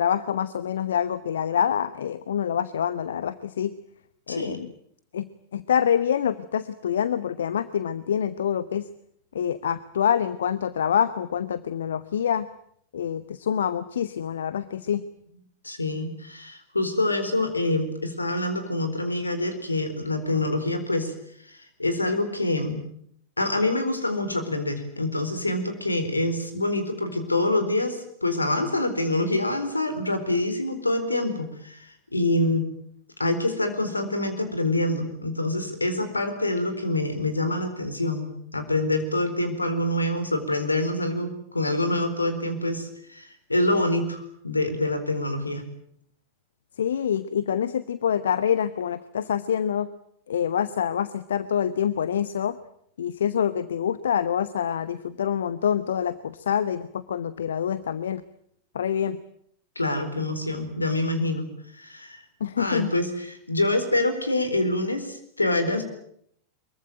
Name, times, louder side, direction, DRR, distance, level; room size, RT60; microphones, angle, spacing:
voice 1, 0.0-3.8 4.3-4.7 5.1-5.2 5.5-8.9 9.3-12.5 12.9-15.0 46.8-49.9 50.3-52.6 53.0-58.2 58.7-59.2 62.4-62.9, left 8 dB, 65° left, 15 dB, 1.0 m, -26 dB
voice 2, 15.6-21.1 21.8-22.8 23.4-32.7 33.2-43.2 43.5-45.7 59.8-61.5 61.8-62.2 62.6-65.8, left 2 dB, 80° left, 9 dB, 4.2 m, -26 dB
24.0 x 22.5 x 9.1 m, 0.68 s
figure-of-eight pair, 90°, 0 cm